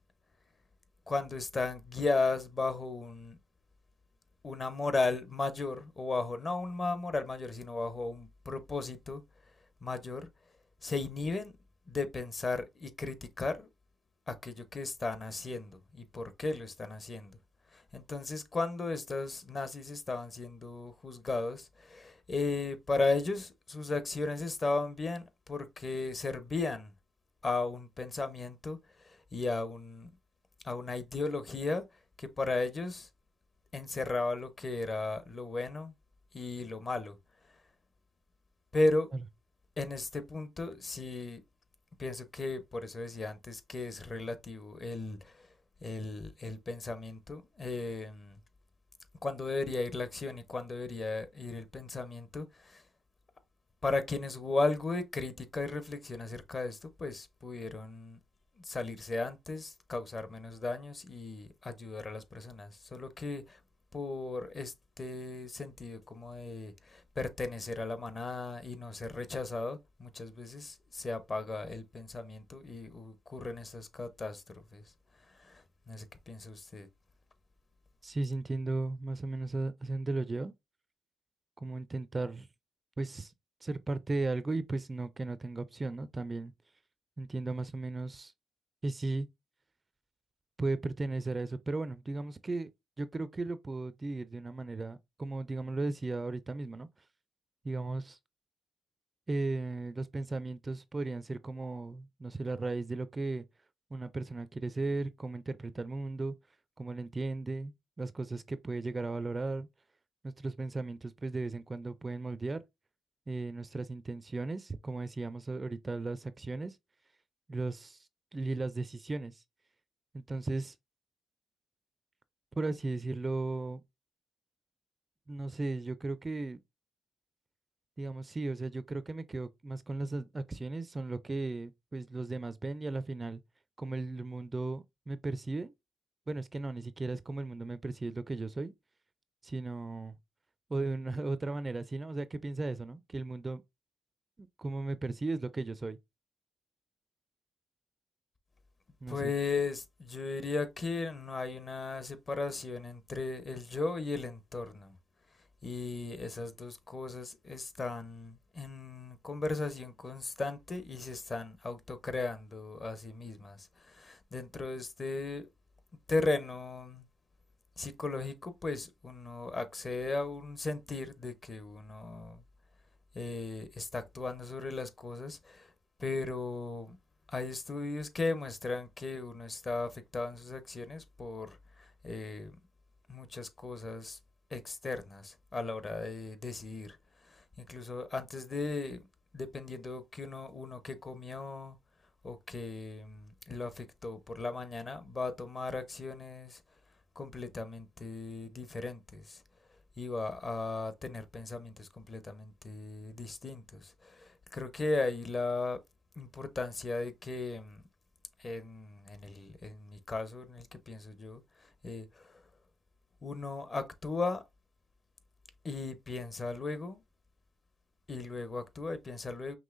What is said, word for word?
cuando están guiadas bajo un, una moral mayor, o bajo, no una moral mayor, sino bajo un propósito mayor, se inhiben de pensar y criticar aquello que están haciendo y por qué lo están haciendo. Entonces, cuando estos nazis estaban siendo juzgados, eh, para ellos sus acciones estaban bien porque servían a un pensamiento y a, un, a una ideología que para ellos encerraba lo que era lo bueno y lo malo. Pero Claro. en este punto sí pienso que, por eso decía antes que es relativo el, el, el pensamiento, eh, cuándo debería ir la acción y cuándo debería ir el pensamiento. Para quienes hubo algo de crítica y reflexión acerca de esto, pues pudieron salirse antes, causar menos daños y ayudar a las personas. Solo que por este sentido como de pertenecer a la manada y no ser rechazado, muchas veces se apaga el pensamiento y ocurren estas catástrofes. No sé qué piensa usted. Sí, sí entiendo más o menos a- hacia dónde lo lleva, como intentar, pues, ser parte de algo y pues no que no tenga opción, ¿no? También entiendo más o menos que sí puede pertenecer a eso, pero bueno, digamos que yo creo que lo puedo dividir de una manera, como digamos lo decía ahorita mismo, ¿no? Digamos, eh, los pensamientos podrían ser como, no sé, la raíz de lo que una persona quiere ser, cómo interpreta el mundo, cómo lo entiende, las cosas que puede llegar a valorar. Nuestros pensamientos, pues de vez en cuando pueden moldear eh, nuestras intenciones, como decíamos ahorita, las acciones, los, y las decisiones. Entonces, por así decirlo, no sé, yo creo que digamos, sí, o sea, yo creo que me quedo más con las a- acciones, son lo que pues los demás ven y a la final, como el mundo me percibe, bueno, es que no, ni siquiera es como el mundo me percibe es lo que yo soy, sino, o de una otra manera, ¿sí, no? O sea, ¿qué piensa de eso, no? Que el mundo, como me percibe es lo que yo soy, no sé. Pues yo diría que no hay una separación entre el yo y el entorno. Y esas dos cosas están en conversación constante y se están autocreando a sí mismas. Dentro de este terreno psicológico, pues uno accede a un sentir de que uno eh, está actuando sobre las cosas, pero hay estudios que demuestran que uno está afectado en sus acciones por eh, muchas cosas externas a la hora de decidir. Incluso antes de, dependiendo que uno, uno que comió o que mm, lo afectó por la mañana, va a tomar acciones completamente diferentes y va a tener pensamientos completamente distintos. Creo que ahí la importancia de que mm, en, en el, en mi caso, en el que pienso yo, eh, uno actúa y piensa luego, y luego actúa y piensa luego.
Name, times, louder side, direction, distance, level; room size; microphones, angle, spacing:
voice 1, 1.1-3.4 4.4-9.2 9.8-10.3 10.8-11.5 11.9-13.7 14.3-17.4 17.7-26.9 27.4-30.1 30.6-31.8 32.2-33.1 33.7-35.9 36.3-37.2 38.7-39.1 39.8-41.4 42.0-45.5 45.8-48.4 49.2-52.8 53.8-58.2 58.6-63.6 63.9-74.8 75.3-76.9 149.1-154.9 155.6-165.5 166.1-167.0 167.8-172.4 173.1-175.7 176.0-177.0 177.3-182.5 183.1-184.2 184.5-187.0 187.2-189.0 189.3-191.8 192.2-196.6 197.2-199.4 200.0-205.8 206.2-207.8 208.4-212.4 213.2-214.4 215.6-217.0 218.1-219.6, left 3 dB, 40° left, 0.8 m, -36 dB
voice 2, 78.0-80.5 81.6-82.5 83.0-83.3 83.6-86.5 87.2-88.3 88.8-89.3 90.6-92.7 93.0-96.9 97.6-98.2 99.3-103.4 103.9-106.3 106.8-109.7 110.2-112.6 113.3-116.8 117.5-118.0 118.3-119.4 120.1-120.7 122.6-123.8 125.3-126.6 128.0-133.4 133.8-135.7 136.3-138.7 139.4-140.2 140.7-143.6 144.4-146.0 149.0-149.3, right 3 dB, 30° right, 0.4 m, -36 dB
5.4 x 3.0 x 2.5 m
cardioid pair, 80°, 0 cm